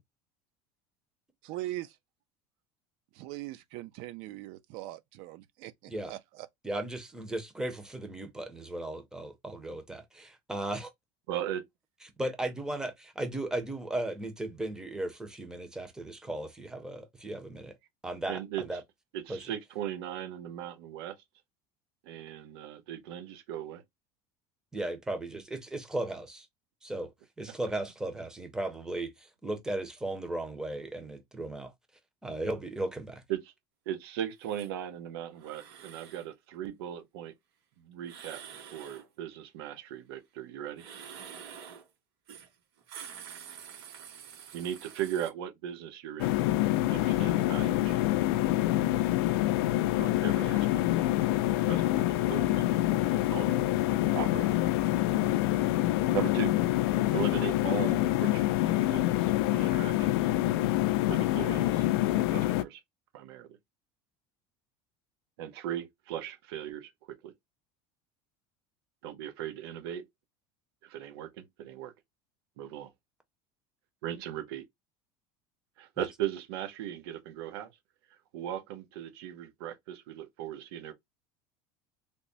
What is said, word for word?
Please, please continue your thought, Tony. Yeah, yeah. I'm just just grateful for the mute button is what I'll I'll I'll go with that. Uh, well, it, but I do want to. I do I do uh, need to bend your ear for a few minutes after this call if you have a if you have a minute on that. On that it's six twenty-nine in the Mountain West, and uh, did Glenn just go away? Yeah, he probably just it's it's Clubhouse. So it's Clubhouse, Clubhouse, and he probably looked at his phone the wrong way and it threw him out. Uh, he'll be he'll come back. It's it's six twenty-nine in the Mountain West, and I've got a three bullet point recap for business mastery. Victor, you ready? You need to figure out what business you're in. Number two, eliminate all with employees, customers primarily. And three, flush failures quickly. Don't be afraid to innovate. If it ain't working, it ain't working. Move along. Rinse and repeat. That's Business Mastery and Get Up and Grow House. Welcome to the Achievers Breakfast. We look forward to seeing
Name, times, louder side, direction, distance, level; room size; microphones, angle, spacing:
voice 1, 1.5-1.9 3.1-6.5, right 16 dB, 50° right, 0.4 m, -41 dB
voice 2, 6.6-10.9 12.2-17.8 18.0-18.8 19.3-19.4 24.7-26.5 26.8-27.1 27.4-31.7 32.2-33.2 76.0-76.1, right 1 dB, 5° right, 0.6 m, -36 dB
voice 3, 11.3-11.6 18.3-18.8 19.1-21.2 22.1-23.8 33.3-33.4 33.9-37.3 37.8-40.8 44.5-46.4 46.9-48.1 50.0-50.8 51.6-52.7 53.3-53.6 54.1-54.6 56.1-56.6 57.1-60.2 61.1-61.9 62.3-62.8 63.1-63.5 65.4-67.3 69.0-70.1 70.8-71.9 72.6-72.9 74.0-74.6 75.8-77.7 78.3-80.9, right 11 dB, 85° right, 0.7 m, -38 dB
inflating a balloon then releasing the air, 34.4-34.7 35.3-36.3 38.0-39.1 40.7-41.9 42.3-42.5 42.8-45.3, right 8 dB, 65° right, 2.0 m, -47 dB
sound 1, 46.2-62.6, left 15 dB, 80° left, 0.4 m, -26 dB
3.4 x 2.0 x 3.8 m
cardioid pair, 180°, 13 cm